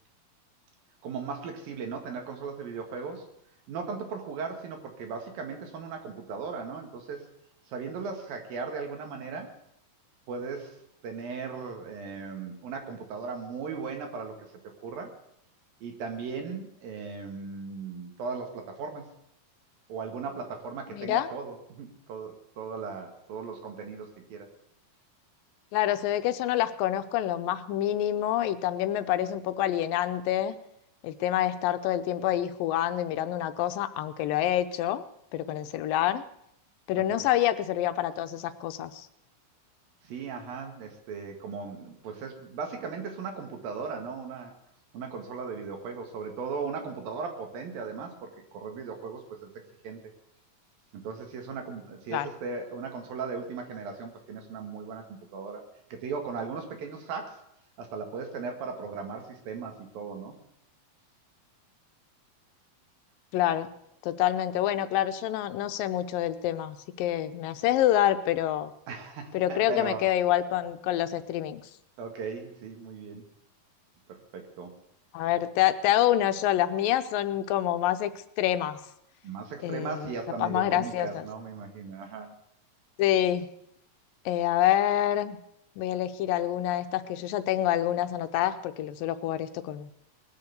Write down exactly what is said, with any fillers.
como más flexible, ¿no? Tener consolas de videojuegos, no tanto por jugar, sino porque básicamente son una computadora, ¿no? Entonces, sabiéndolas hackear de alguna manera, puedes tener eh, una computadora muy buena para lo que se te ocurra y también eh, todas las plataformas o alguna plataforma que tenga Mira. todo, todo toda la, todos los contenidos que quieras. Claro, se ve que yo no las conozco en lo más mínimo y también me parece un poco alienante el tema de estar todo el tiempo ahí jugando y mirando una cosa, aunque lo he hecho, pero con el celular, pero no sabía que servía para todas esas cosas. Sí, ajá, este, como, pues es, básicamente es una computadora, ¿no? Una, una consola de videojuegos, sobre todo una computadora potente además, porque correr videojuegos pues es exigente. Entonces si es una, si claro. es este, una consola de última generación, pues tienes una muy buena computadora, que te digo, con algunos pequeños hacks, hasta la puedes tener para programar sistemas y todo, ¿no? Claro, totalmente. Bueno, claro, yo no, no sé mucho del tema, así que me haces dudar, pero, pero creo pero, que me quedo igual con, con los streamings. Ok, sí, muy bien. Perfecto. A ver, te, te hago una yo. Las mías son como más extremas. Más extremas eh, y hasta más graciosas, ¿no? Me imagino. Ajá. Sí. Eh, a ver, voy a elegir alguna de estas que yo ya tengo algunas anotadas porque lo suelo jugar esto con,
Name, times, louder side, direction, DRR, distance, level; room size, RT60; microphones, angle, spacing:
voice 1, 1.0-3.3 3.7-7.2 7.7-9.5 10.3-10.8 11.0-15.1 15.8-19.1 19.9-24.5 37.1-37.3 40.0-44.5 44.9-49.5 49.8-50.0 50.9-55.6 55.9-57.4 57.8-60.4 68.9-70.0 72.0-73.3 74.1-74.7 79.2-82.3, right 5 dB, 75° right, 4 dB, 3.6 m, -37 dB
voice 2, 20.9-21.3 25.7-30.6 31.0-35.0 35.3-36.2 36.9-39.1 52.1-52.3 63.3-63.7 64.0-68.7 69.3-71.6 75.1-78.1 78.4-78.8 79.6-80.1 80.4-81.3 83.0-83.5 84.3-85.4 85.8-89.9, left 12 dB, 80° left, 10 dB, 2.4 m, -27 dB
20.0 x 6.7 x 8.1 m, 0.77 s
omnidirectional pair, 4.1 m